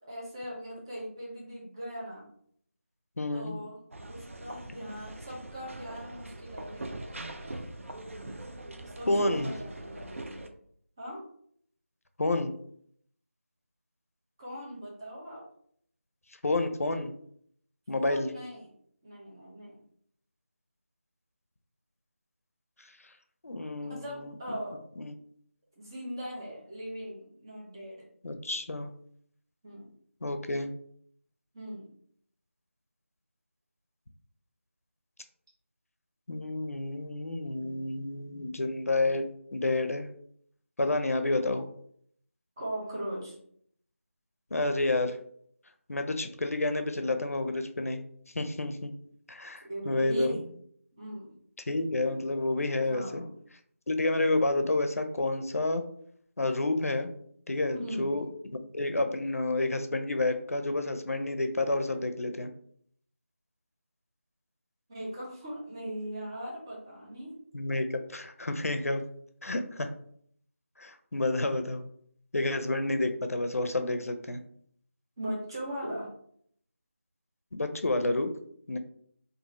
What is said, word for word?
ऐसे अगर कहीं पे भी दिख गया ना हम्म। तो उसका ध्यान सबका ध्यान उसकी तरफ ही होता है। सब फोन। उसकी तरफ होता है। हाँ। फोन। कौन बताओ आप। Phone phone mobile. फोन नहीं नहीं नहीं नहीं। मतलब हम्म, जिंदा है, लिविंग नॉट डेड। अच्छा हम्म ओके। हम्म हम्म, जिंदा है डेड है, पता नहीं, अभी बताओ। कॉकरोच। अरे यार, मैं तो छिपकली कहने पे चिल्लाता हूँ, कॉकरोच पे नहीं। वही ये। तो। हम्म ठीक है, मतलब वो भी है वैसे। हाँ। चलो ठीक है, मेरे को एक बात बताओ, ऐसा कौन सा अ, रूप है, ठीक है, जो हम्म एक अपन एक हस्बैंड की वाइफ का, जो बस हस्बैंड नहीं देख पाता और सब देख लेते हैं। मेकअप नहीं यार, पता नहीं। मेकअप। मेकअप। बताओ बताओ। एक हस्बैंड नहीं देख पाता बस, और सब देख सकते हैं। बच्चों वाला। बच्चों वाला रूप नहीं।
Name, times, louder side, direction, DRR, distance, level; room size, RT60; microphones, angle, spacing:
voice 1, 0.1-2.3 3.3-3.8 4.1-7.6 8.9-10.5 11.0-11.3 14.4-15.4 17.9-18.7 19.0-19.8 23.8-24.8 25.8-28.1 29.6-29.9 31.5-31.9 42.6-43.4 49.6-50.5 51.0-51.3 52.9-53.3 57.7-58.1 64.9-67.3 75.2-76.1, equal, 20° right, -5 dB, 0.6 m, -39 dB
voice 2, 3.2-3.5 9.1-9.5 12.2-12.5 16.4-17.1 17.9-18.3 23.4-24.6 25.0-25.1 28.2-28.9 30.2-30.7 36.3-39.3 39.5-40.1 40.8-41.7 44.5-45.2 45.9-48.0 48.4-48.9 49.3-50.4 51.7-53.2 53.9-55.9 56.4-57.1 57.5-58.2 58.5-62.5 67.5-67.8 68.1-69.0 69.4-69.9 70.8-71.8 72.3-74.4 77.5-78.3 78.7-78.8, left 2 dB, 85° left, 8 dB, 0.4 m, -29 dB
sound 1, 3.9-10.5, right 2 dB, 65° right, 0.4 m, -42 dB
2.4 x 2.4 x 2.9 m, 0.65 s
figure-of-eight pair, 170°, 8 cm